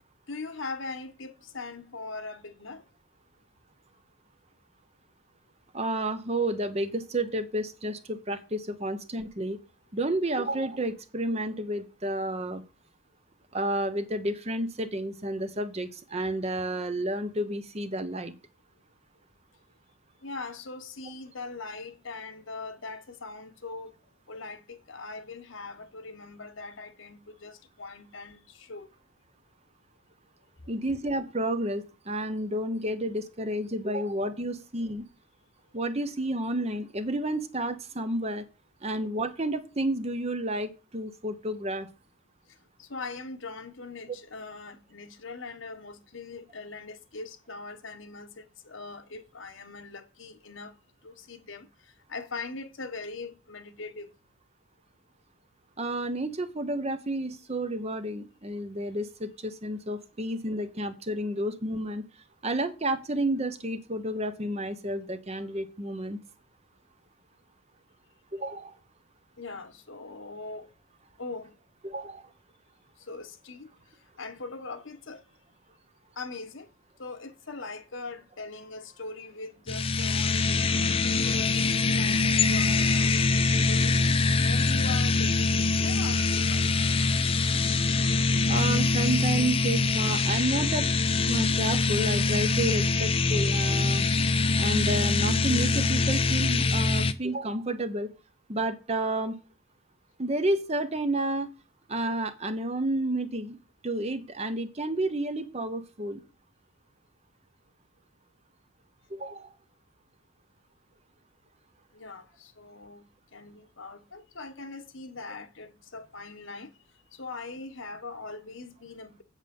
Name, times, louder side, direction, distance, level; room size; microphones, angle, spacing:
voice 1, 0.3-2.8 20.2-24.0 24.3-28.9 30.6-30.7 42.5-50.8 51.0-54.1 69.4-70.7 71.2-71.6 73.0-75.2 76.0-76.7 77.0-83.2 83.4-84.0 84.4-86.7 111.9-113.1 113.3-116.7 117.1-119.2, left 3 dB, 65° left, 1.2 m, -41 dB
voice 2, 5.7-9.6 9.9-12.6 13.5-18.4 30.7-35.0 35.7-38.4 38.8-41.9 55.8-62.0 62.4-66.2 68.3-68.8 71.8-72.3 88.5-90.9 91.2-94.1 94.6-98.1 98.5-99.4 100.2-101.5 101.9-103.6 103.8-106.2 109.1-109.5, right 1 dB, 30° right, 0.9 m, -30 dB
sound 1, 79.7-97.1, left 3 dB, 25° left, 0.5 m, -24 dB
7.9 x 7.4 x 5.3 m
head